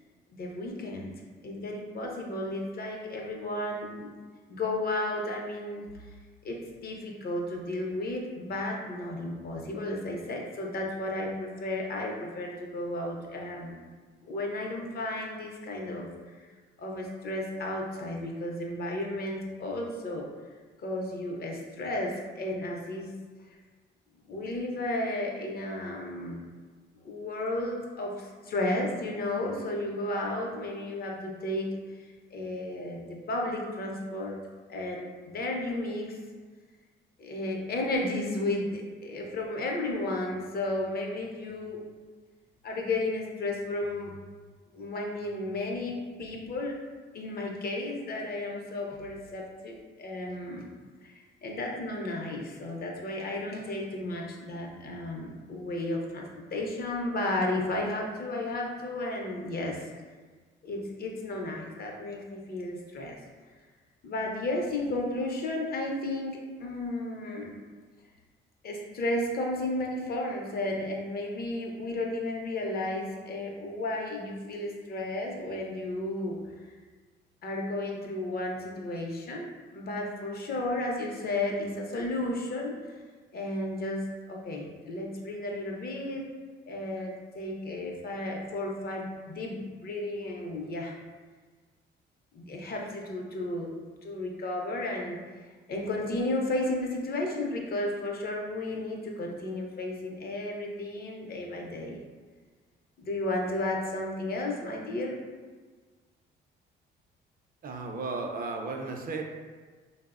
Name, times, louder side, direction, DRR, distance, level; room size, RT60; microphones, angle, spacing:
voice 1, 0.4-1.1 1.4-4.1 4.5-5.8 6.4-13.8 14.2-16.5 16.8-20.3 20.8-23.1 24.2-26.4 27.0-34.4 34.7-36.2 37.2-41.8 42.6-44.1 44.7-46.8 47.1-50.7 51.0-51.1 51.4-59.9 60.6-63.2 64.0-67.6 68.6-76.4 77.4-83.0 83.3-86.3 86.7-90.9 92.3-93.7 94.0-95.2 95.7-102.0 103.0-105.2, left 1 dB, 50° left, 0 dB, 0.5 m, -33 dB
voice 2, 107.6-109.2, right 3 dB, 45° right, 2 dB, 0.4 m, -34 dB
3.3 x 2.0 x 2.3 m, 1.4 s
cardioid pair, 90°, 20 cm